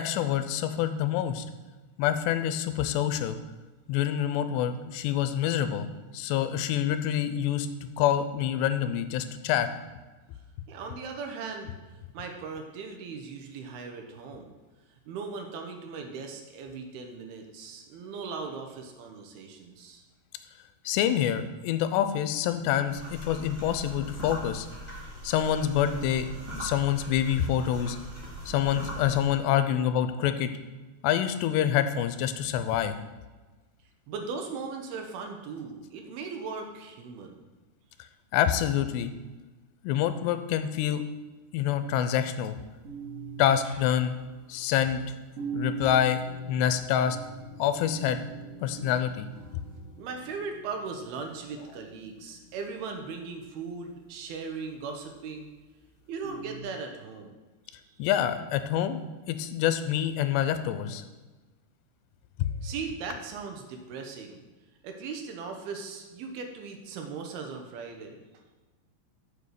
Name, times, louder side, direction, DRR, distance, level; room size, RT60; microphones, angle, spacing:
voice 1, 0.0-1.4 2.0-3.4 3.9-5.9 6.1-7.7 8.0-9.7 20.9-24.7 25.2-26.3 26.6-28.0 28.5-30.5 31.0-33.0 38.3-39.1 39.8-41.0 41.5-42.6 43.4-44.1 44.5-45.0 45.5-46.2 46.5-47.2 47.6-48.2 48.6-49.3 58.0-59.0 59.3-61.0 62.4-62.5, left 10 dB, 85° left, 10 dB, 2.7 m, -26 dB
voice 2, 10.7-11.8 12.1-14.5 15.1-20.1 34.1-37.4 48.8-48.9 50.0-55.5 56.1-57.3 57.7-58.1 62.6-64.4 64.8-68.2, right 5 dB, 75° right, 4 dB, 2.6 m, -38 dB
sound 1, 22.9-29.3, equal, 10° right, 1.7 m, -41 dB
sound 2, 42.8-53.1 56.2-56.6, right 5 dB, 50° right, 1.9 m, -42 dB
7.5 x 6.3 x 6.6 m, 1.2 s
omnidirectional pair, 4.9 m